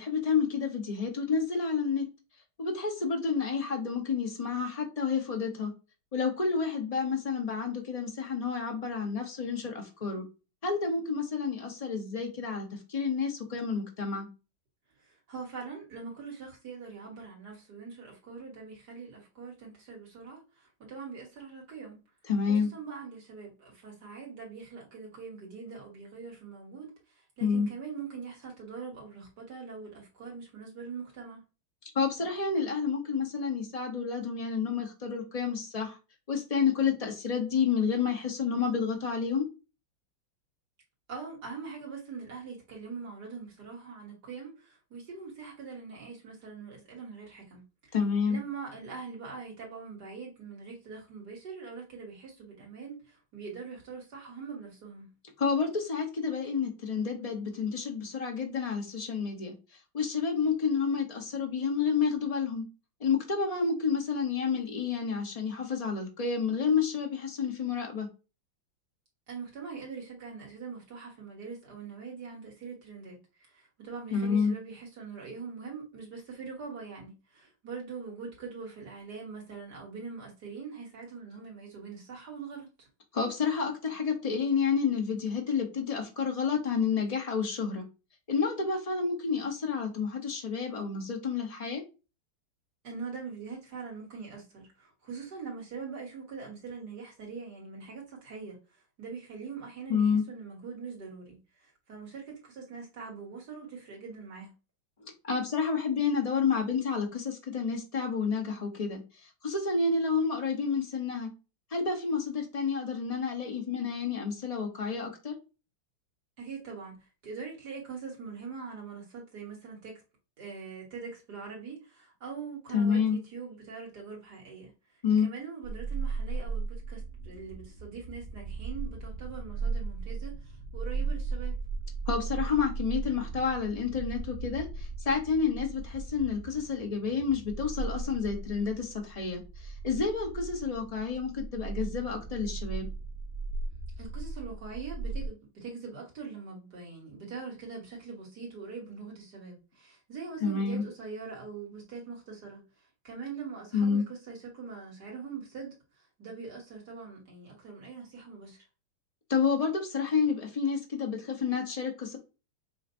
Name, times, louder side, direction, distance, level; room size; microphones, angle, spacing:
voice 1, 0.0-2.0 2.6-5.7 6.1-10.2 10.6-14.3 22.3-22.7 27.4-27.7 31.9-36.0 36.3-39.4 47.9-48.4 55.4-59.5 59.9-62.6 63.0-68.1 74.1-74.5 83.1-87.9 88.3-91.8 99.9-100.2 105.0-111.3 111.7-115.3 122.7-123.2 125.0-125.3 132.1-142.9 150.4-150.8 153.7-154.0 159.3-162.2, left 5 dB, 60° left, 0.3 m, -29 dB
voice 2, 15.0-22.0 22.5-26.9 27.4-31.4 41.1-47.6 48.3-55.1 69.3-82.9 92.8-98.6 99.0-104.5 116.4-120.0 120.4-124.7 125.2-131.6 144.0-152.6 153.0-155.8 156.2-158.6, right 5 dB, 55° right, 2.3 m, -43 dB
sound 1, 125.6-145.3, right 4 dB, 85° right, 0.5 m, -37 dB
6.4 x 2.5 x 2.7 m
omnidirectional pair, 2.1 m